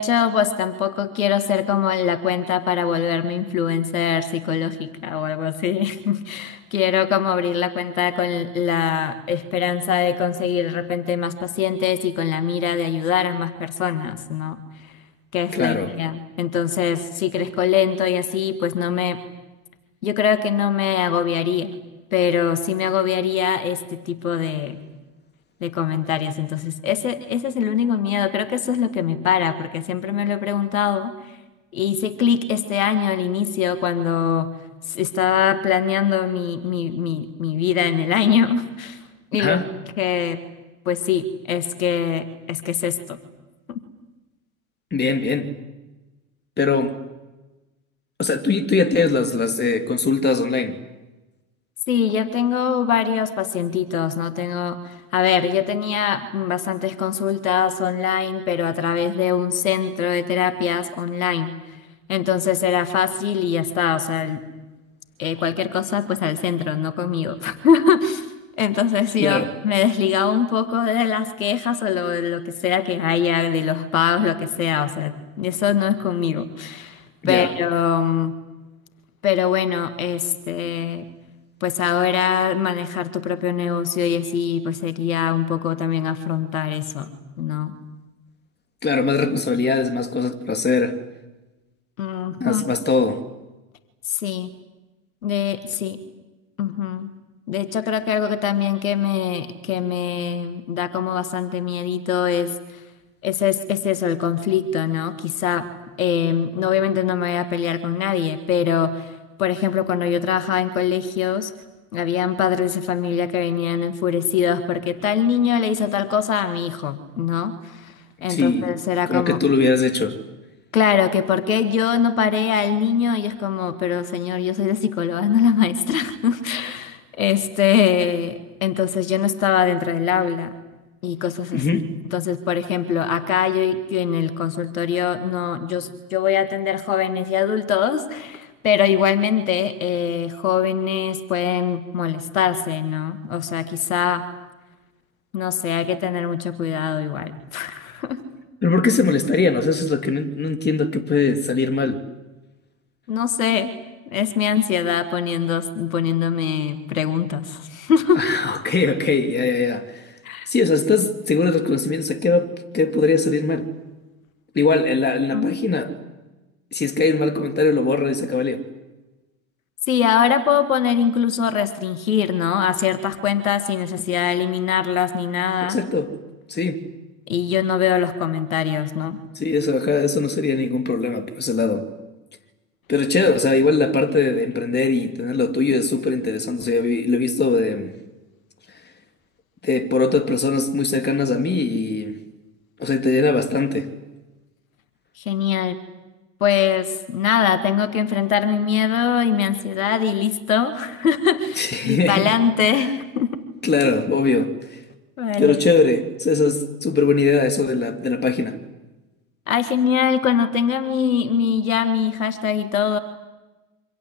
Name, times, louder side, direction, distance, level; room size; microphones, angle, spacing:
voice 1, 0.0-14.6 15.3-19.2 20.0-21.8 22.1-24.8 25.6-31.1 31.7-34.5 34.9-39.0 39.3-39.6 40.0-40.4 40.9-43.2 43.7-43.8 51.9-61.5 62.1-64.4 65.2-68.3 68.6-69.4 69.6-78.3 79.2-81.1 81.6-87.1 87.4-87.7 92.0-92.7 94.1-94.5 95.2-96.0 96.6-97.1 97.5-102.5 103.2-105.7 106.0-111.5 111.9-117.9 118.2-119.4 120.7-130.5 131.0-131.7 132.1-144.3 145.3-148.2 153.1-153.7 154.1-158.2 160.2-160.5 165.3-165.5 169.9-175.8 177.3-179.2 195.2-195.8 196.4-203.4 205.2-205.6 209.5-213.0, left 8 dB, 85° left, 2.0 m, -22 dB
voice 2, 15.5-15.9 39.4-39.7 44.9-45.5 46.6-47.0 48.2-50.8 69.2-69.5 77.2-77.5 88.8-91.0 92.4-93.2 118.3-118.7 119.1-120.2 131.5-131.9 148.6-152.0 158.1-160.1 160.5-163.7 164.5-165.9 166.7-168.6 175.7-176.1 176.5-176.8 179.3-181.9 182.9-187.9 189.6-192.1 192.8-193.9 201.6-202.3 202.8-202.9 203.6-204.8 205.4-208.6, left 4 dB, 25° left, 3.3 m, -20 dB
27.0 x 26.0 x 8.0 m
hypercardioid pair, 75°, 40 cm